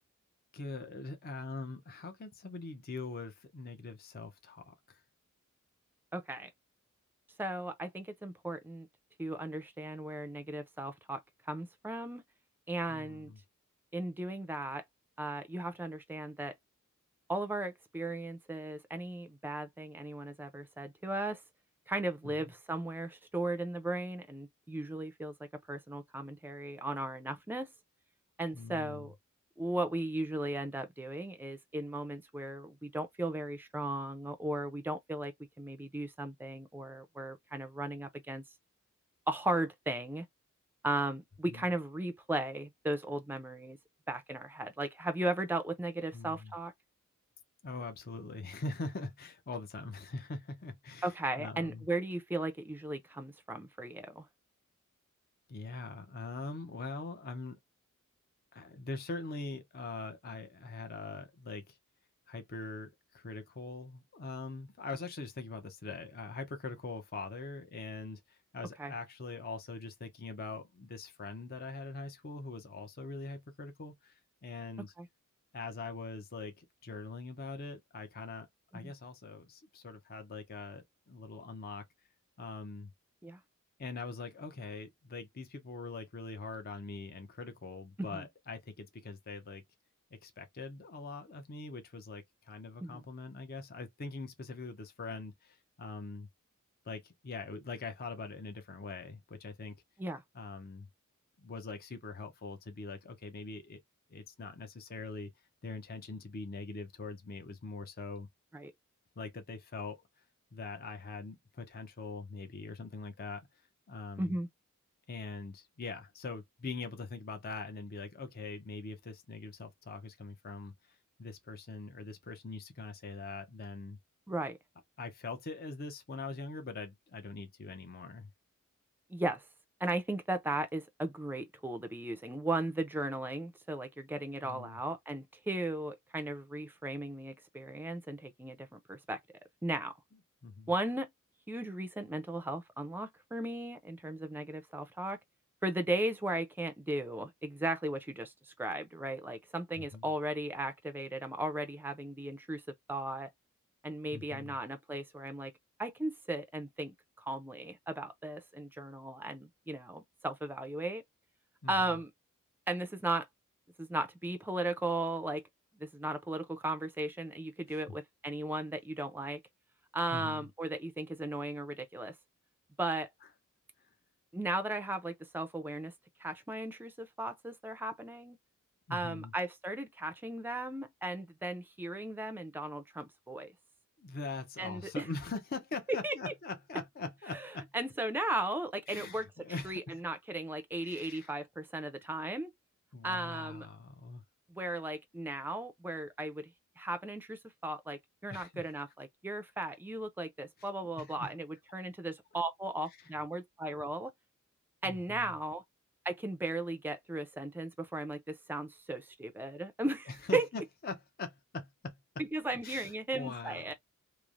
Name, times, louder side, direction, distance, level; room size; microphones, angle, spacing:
voice 1, 0.5-5.0 12.9-13.4 22.2-22.5 28.5-29.1 41.5-41.7 46.1-46.5 47.6-51.1 51.4-51.8 55.5-57.6 58.5-61.8 62.3-68.2 68.5-74.9 75.5-78.5 78.7-81.8 82.4-82.9 83.8-89.6 90.2-96.3 96.9-99.8 100.3-100.9 101.4-103.8 104.1-105.3 105.6-108.3 109.2-110.0 110.5-113.5 113.9-114.4 115.1-120.7 121.2-124.0 125.0-128.3 134.4-134.8 140.4-140.7 149.8-150.0 154.1-154.5 161.6-162.0 170.1-170.5 178.9-179.3 184.0-187.7 188.9-190.0 190.8-191.3 192.9-194.2 198.3-198.7 201.0-201.3 204.8-205.3 210.3-212.2 212.6-213.7, left 3 dB, 45° left, 0.6 m, -43 dB
voice 2, 6.1-6.5 7.4-8.9 9.2-11.2 11.5-12.2 12.7-13.3 13.9-14.8 15.2-16.5 17.3-21.4 21.9-27.7 28.4-29.1 29.6-38.4 39.3-40.3 40.8-43.8 44.1-46.7 51.0-54.3 68.8-68.9 75.0-75.1 78.7-78.9 83.2-83.4 88.0-88.2 92.8-93.0 100.0-100.2 108.5-108.7 114.2-114.5 124.3-124.6 129.1-129.4 129.8-139.2 139.6-139.9 140.7-141.1 141.5-145.2 145.6-148.3 148.6-152.6 152.9-153.3 153.8-155.5 155.8-161.0 161.7-162.1 162.7-163.3 163.8-165.4 165.8-169.4 169.9-172.1 172.8-173.1 174.3-175.9 176.2-178.4 178.9-183.5 184.6-185.1 186.0-186.1 187.3-189.3 189.6-192.5 193.0-193.7 194.5-196.5 196.8-204.1 204.8-205.6 206.0-210.4 212.2-213.7, right 1 dB, 10° right, 0.4 m, -36 dB
3.1 x 2.0 x 2.4 m
head